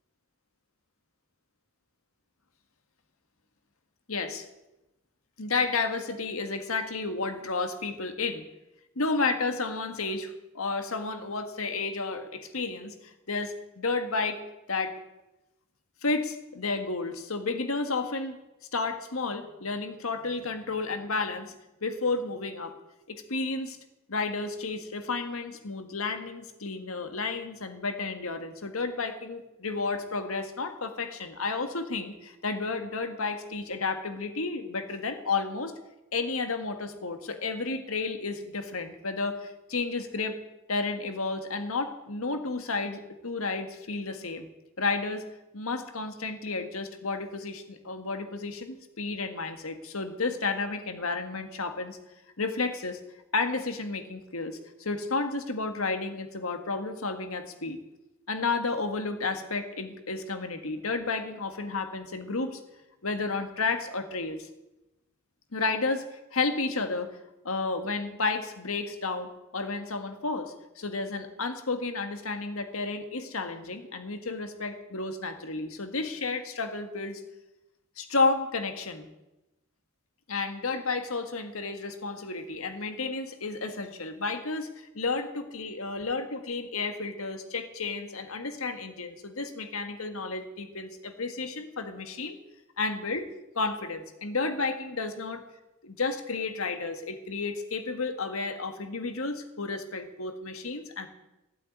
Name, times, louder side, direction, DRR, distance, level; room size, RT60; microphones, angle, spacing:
voice 1, 4.1-4.5 5.4-8.4 9.0-13.0 13.3-14.4 14.7-14.9 16.0-18.4 18.7-21.5 21.8-22.7 23.1-23.8 24.1-35.8 36.1-40.4 40.7-44.5 44.8-45.2 45.5-52.0 52.4-53.0 53.3-57.8 58.3-62.6 63.0-64.5 65.5-67.1 67.4-77.2 78.0-79.1 80.3-84.7 85.0-92.4 92.8-93.3 93.6-95.4 95.8-101.1, left 3 dB, 85° left, 7 dB, 1.8 m, -32 dB
16.0 x 8.4 x 9.5 m, 0.97 s
head